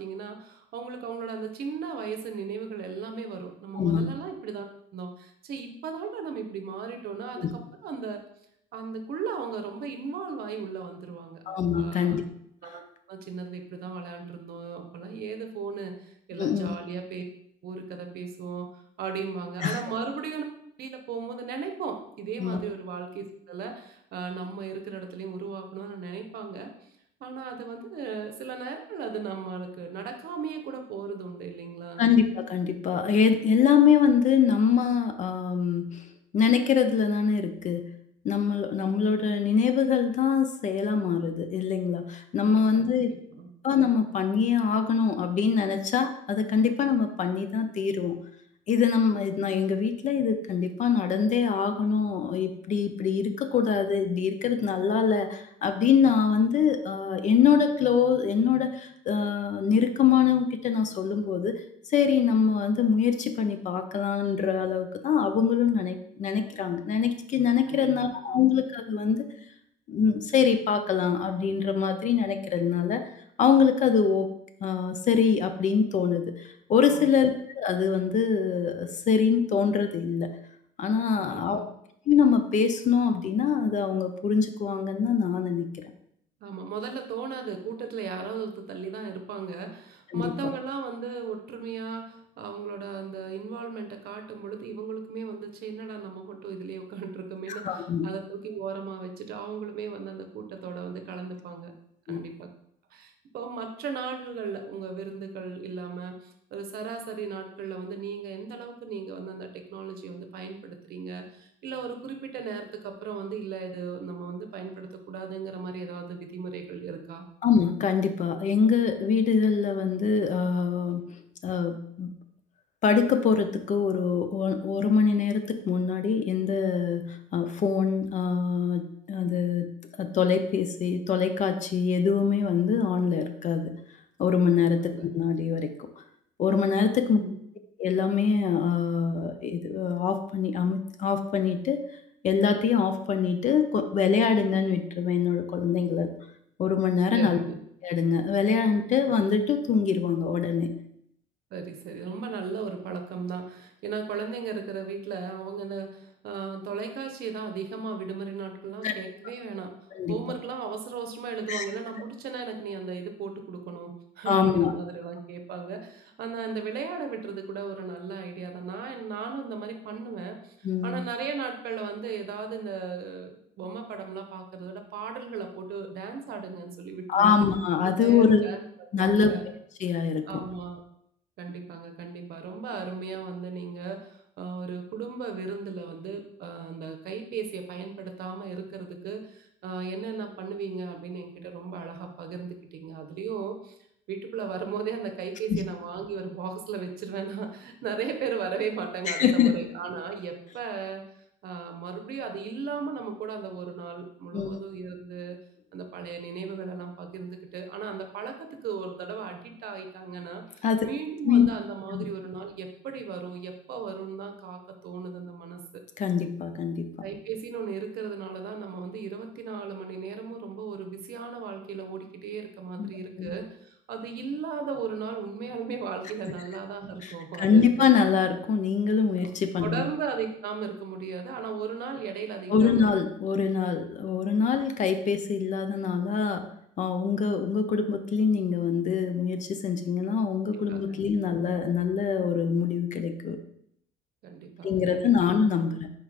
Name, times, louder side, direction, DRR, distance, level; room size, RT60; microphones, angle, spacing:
voice 1, 0.0-8.2 8.7-11.4 11.7-12.2 12.6-12.8 13.1-17.2 17.6-20.5 20.8-26.7 27.2-32.1 42.4-43.5 67.7-68.4 76.9-77.2 81.2-81.7 86.4-101.7 102.1-102.5 102.9-117.3 134.7-135.0 137.2-137.4 147.1-147.6 151.5-159.7 160.1-177.3 177.8-178.6 179.0-179.4 180.2-180.8 181.4-193.8 194.1-201.0 201.4-205.4 205.7-215.6 217.0-227.9 229.2-229.3 229.6-232.9 234.5-234.6 240.7-241.1 244.2-245.4 245.7-245.8, right 6 dB, 65° right, 5 dB, 0.7 m, -36 dB
voice 2, 3.8-4.1 7.4-7.5 11.5-12.2 16.4-16.7 19.6-19.8 22.4-22.6 32.0-36.1 36.3-37.9 38.2-43.1 43.6-48.2 48.7-61.6 61.9-69.3 69.9-73.0 73.4-74.3 74.6-80.3 80.8-81.6 82.1-85.9 90.1-90.4 97.5-98.1 102.1-102.2 117.4-121.1 121.4-122.1 122.8-129.7 130.0-133.7 134.2-135.9 136.4-137.2 137.8-141.8 142.2-146.1 146.6-147.4 147.8-150.7 158.8-158.9 159.9-160.2 161.5-161.6 164.3-164.7 170.6-171.0 177.1-178.4 178.9-179.3 179.8-180.3 195.5-195.6 199.1-199.6 204.3-204.6 210.6-210.9 211.2-211.5 211.9-212.1 216.0-216.9 222.8-222.9 223.2-223.3 227.0-229.8 232.5-236.5 236.8-243.4 244.6-245.9, left 6 dB, 45° left, 9 dB, 0.5 m, -24 dB
4.6 x 2.4 x 4.6 m, 0.71 s
cardioid pair, 110°, 17 cm